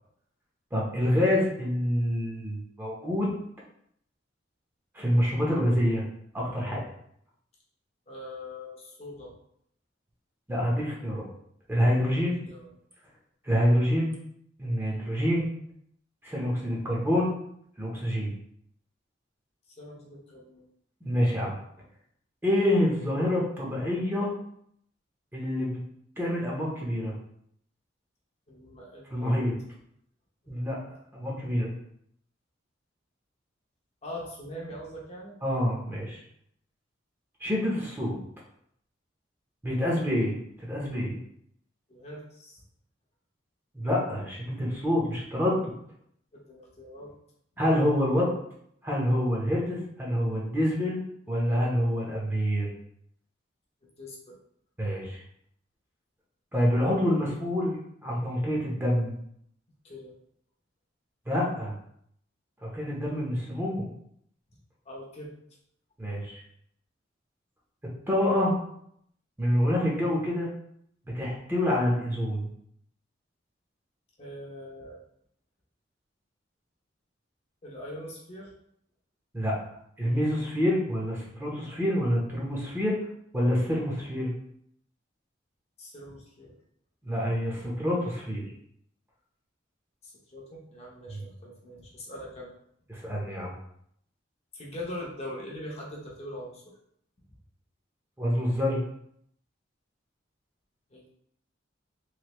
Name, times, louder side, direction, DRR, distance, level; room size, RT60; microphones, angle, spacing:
voice 1, 0.7-3.3 4.9-6.0 6.3-6.8 10.5-11.3 11.7-12.4 13.4-14.1 14.6-15.5 16.2-17.3 17.8-18.3 21.0-21.6 22.4-24.3 25.3-25.8 26.2-27.1 29.1-29.5 30.5-30.8 31.1-31.7 35.4-36.2 37.4-38.2 39.6-40.3 40.6-41.2 43.7-45.7 47.6-48.3 48.8-51.0 51.3-52.7 54.8-55.2 56.5-57.8 58.0-59.2 61.3-61.7 62.6-63.9 66.0-66.3 68.1-68.5 69.4-70.5 71.1-72.5 79.3-79.5 80.0-82.9 83.3-84.3 87.0-88.4 91.1-91.2 92.9-93.5 98.2-98.8, equal, 10° right, -4 dB, 0.7 m, -27 dB
voice 2, 8.1-9.3 12.1-12.7 14.6-14.9 19.7-20.7 28.5-29.3 34.0-35.4 39.8-40.1 41.9-42.6 46.3-47.1 53.8-54.4 59.8-60.1 64.8-65.3 74.2-75.0 77.6-78.5 85.8-86.6 90.0-92.5 94.5-96.7 100.9-101.1, left 1 dB, 35° left, -3 dB, 0.7 m, -42 dB
3.1 x 2.6 x 3.0 m, 0.70 s
head